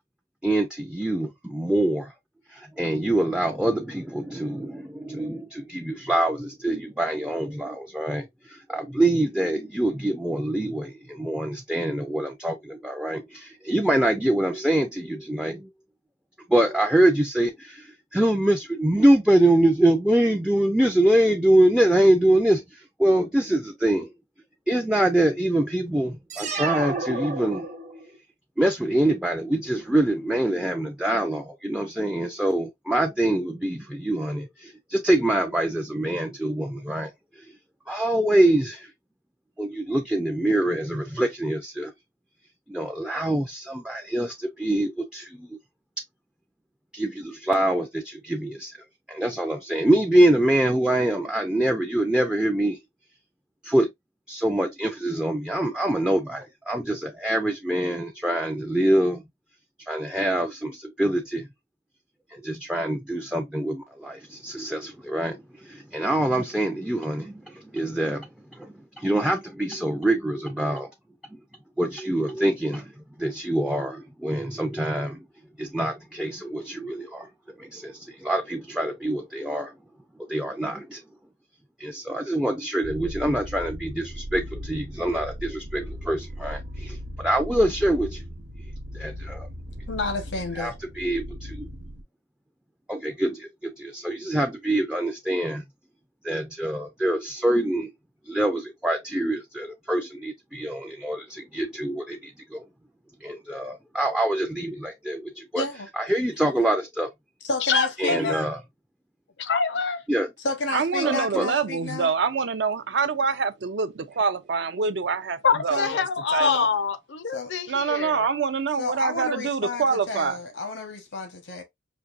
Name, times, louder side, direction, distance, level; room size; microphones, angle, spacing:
voice 1, 0.4-2.1 2.5-15.7 16.5-24.1 24.7-27.7 28.6-37.1 37.9-38.9 39.6-41.9 42.7-45.6 46.9-48.7 49.1-52.8 53.6-53.9 54.3-59.2 59.9-61.4 62.3-70.9 71.3-71.4 71.8-72.9 73.2-75.2 75.6-77.3 77.6-79.7 80.3-81.0 81.8-88.2 88.9-89.5 90.6-91.7 92.9-95.6 96.2-97.9 98.3-102.6 103.2-105.6 106.0-107.1 108.0-108.6 110.1-110.3 111.0-111.5, right 1 dB, 5° right, 0.3 m, -25 dB
sound 1, 26.3-28.2, right 3 dB, 40° right, 0.8 m, -30 dB
sound 2, 82.8-92.0, equal, 90° right, 1.0 m, -37 dB
voice 2, 89.9-90.7 105.6-105.9 107.4-108.4 110.4-112.1 115.7-116.0 116.4-116.7 117.3-117.5 118.8-121.6, left 2 dB, 90° left, 1.1 m, -30 dB
voice 3, 107.6-108.3 109.4-110.0 115.4-118.3, left 5 dB, 75° left, 0.6 m, -25 dB
voice 4, 110.7-116.0 116.3-116.5 117.7-120.4, right 5 dB, 65° right, 0.4 m, -25 dB
5.1 x 2.6 x 2.4 m
head